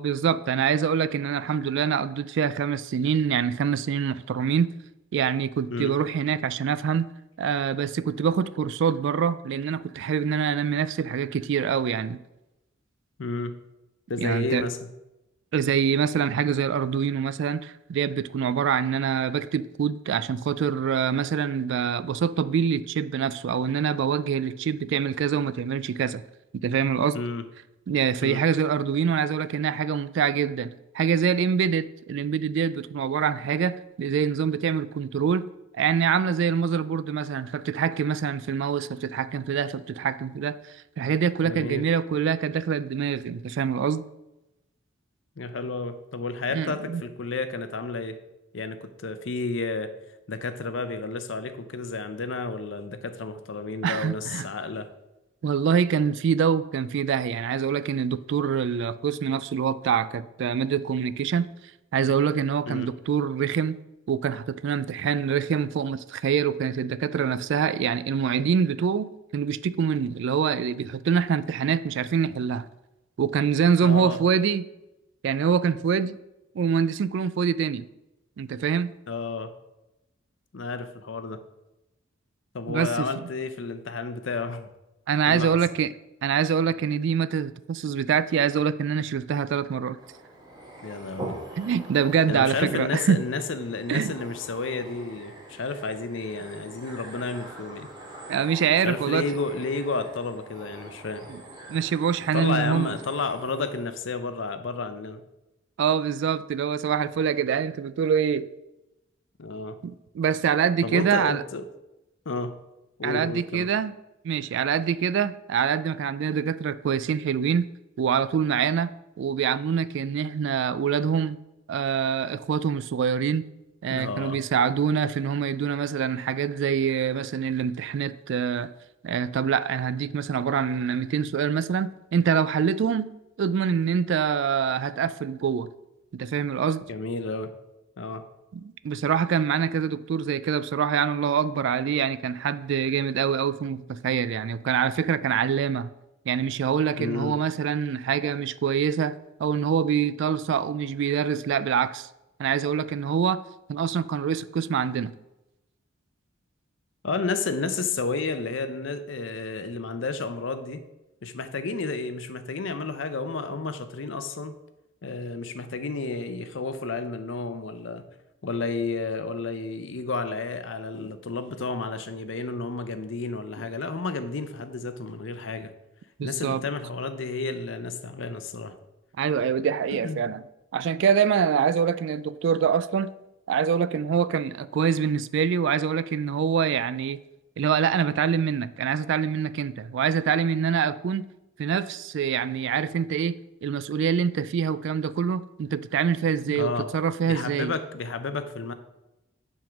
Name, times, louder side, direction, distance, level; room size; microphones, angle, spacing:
voice 1, 0.0-4.7 5.1-7.1 7.4-12.2 14.2-14.7 15.5-26.2 26.5-27.2 27.9-35.5 35.7-40.6 41.0-44.1 46.5-47.0 53.8-54.5 55.4-61.5 61.9-63.8 64.1-72.6 73.2-74.7 75.2-76.2 76.5-77.9 78.4-78.9 82.7-83.1 85.1-85.9 86.2-90.0 91.6-93.2 93.9-94.1 98.3-99.2 101.3-101.4 101.7-103.0 105.8-108.5 109.8-111.4 113.0-114.0 114.2-117.7 118.0-118.9 119.2-121.4 121.7-123.4 123.8-128.7 129.0-133.1 133.4-135.7 136.1-136.8 138.5-145.9 146.3-152.1 152.4-153.4 153.7-155.1 176.2-176.6 179.2-180.4 180.7-183.1 183.5-187.2 187.6-191.2 191.6-197.7, right 7 dB, 65° right, 0.3 m, -25 dB
voice 2, 13.2-13.6 14.1-14.9 27.1-27.4 28.2-28.4 41.4-41.8 45.4-48.2 48.5-49.9 50.3-54.9 62.7-62.9 73.8-74.2 79.1-79.5 80.5-81.4 82.5-84.7 85.3-85.6 90.8-91.4 92.3-97.9 98.8-101.3 102.3-105.2 109.4-109.8 110.8-111.7 112.3-112.6 113.0-113.7 123.9-124.4 136.9-137.5 138.0-138.2 147.0-147.4 157.0-160.8 161.2-164.5 165.0-168.0 168.4-175.7 176.2-178.8 179.9-180.3 196.5-196.9 197.2-198.7, left 3 dB, 65° left, 0.6 m, -31 dB
sound 1, 90.0-103.9, right 1 dB, 20° right, 1.5 m, -44 dB
7.6 x 3.6 x 6.1 m
head